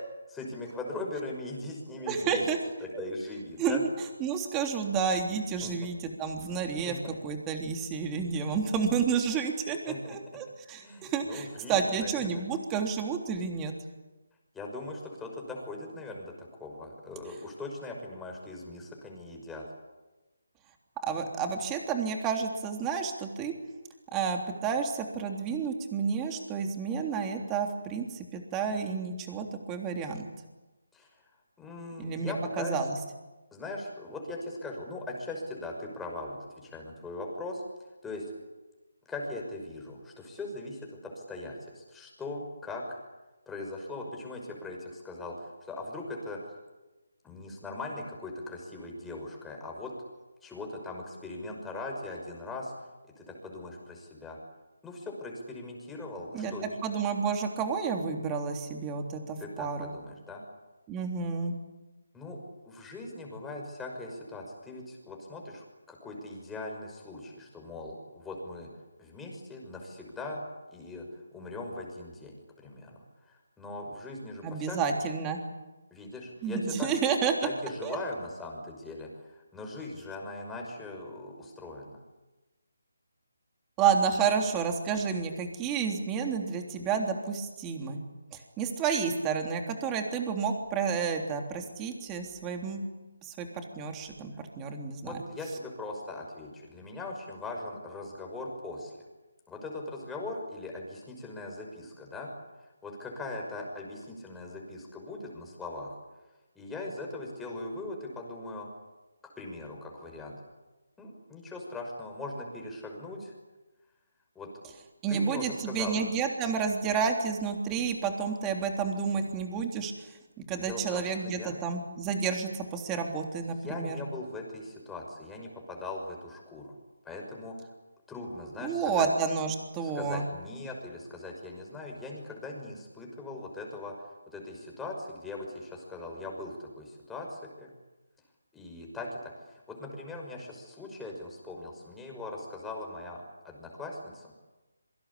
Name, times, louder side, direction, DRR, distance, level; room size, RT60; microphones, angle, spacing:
voice 1, 0.3-2.5 2.8-3.8 5.6-5.7 6.8-7.1 9.9-10.2 10.8-11.7 12.0-12.4 14.5-19.6 30.9-31.1 31.6-32.8 33.5-37.6 38.0-38.2 39.1-43.0 43.5-46.4 47.2-49.9 50.4-52.7 53.2-54.4 54.8-56.8 59.4-60.4 62.1-62.4 62.6-68.7 69.0-70.4 70.7-73.0 73.3-74.8 75.9-76.9 77.4-82.0 95.1-98.9 99.5-102.3 102.8-106.0 106.6-108.7 109.4-110.4 111.0-113.3 114.4-114.5 115.1-116.0 120.6-121.6 123.6-126.8 127.0-127.6 128.1-129.1 129.8-133.9 134.3-137.7 138.5-144.3, left 2 dB, 5° left, 0 dB, 5.9 m, -40 dB
voice 2, 2.0-2.6 2.9-3.0 3.6-3.9 4.2-7.0 7.2-13.7 21.0-23.5 24.1-30.3 32.0-33.0 56.3-56.5 56.8-59.9 60.9-61.6 74.4-75.4 76.4-77.5 77.8-78.0 83.8-88.0 88.3-92.8 93.2-93.5 93.7-95.2 115.0-120.1 120.5-124.0 128.6-130.2, right 6 dB, 15° right, 4 dB, 3.3 m, -30 dB
27.0 x 24.0 x 8.6 m, 1.1 s
hypercardioid pair, 165°, 0 cm